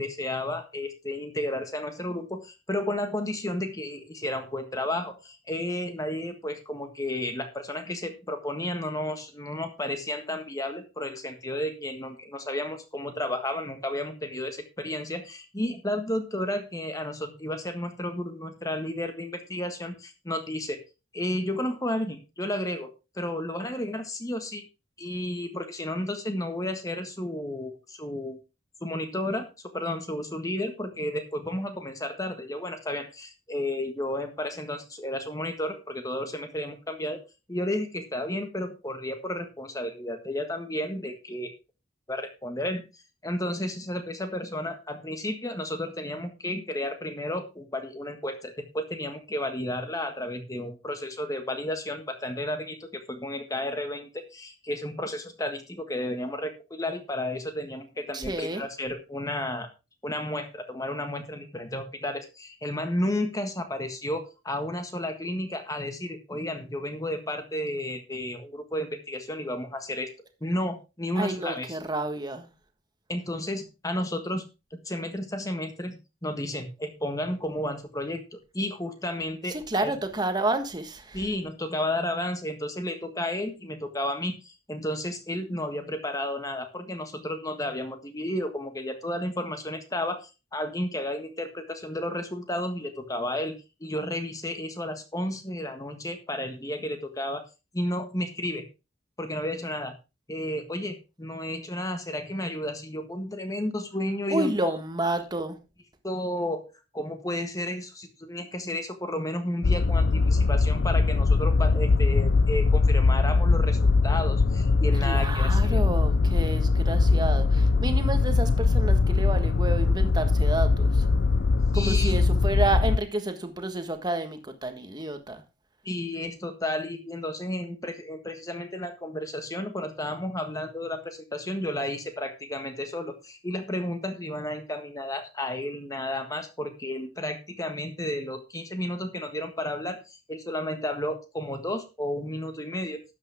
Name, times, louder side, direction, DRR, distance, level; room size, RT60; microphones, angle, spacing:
voice 1, 0.0-20.8 21.1-24.7 25.0-28.4 28.8-29.5 29.7-37.2 37.5-41.5 42.1-42.9 43.2-59.7 60.0-71.8 73.1-74.4 74.7-79.9 81.1-93.5 93.8-97.4 97.7-98.6 99.2-99.9 100.3-104.8 106.0-106.6 106.9-115.8 121.7-122.2 125.8-143.0, left 1 dB, 20° left, 7 dB, 1.5 m, -32 dB
voice 2, 58.1-58.6 71.1-72.5 79.5-81.2 104.3-105.6 115.0-121.0 121.7-125.4, right 2 dB, 25° right, 7 dB, 1.4 m, -30 dB
sound 1, 109.6-123.0, left 3 dB, 70° left, 0.5 m, -21 dB
12.0 x 8.6 x 3.6 m, 0.28 s
head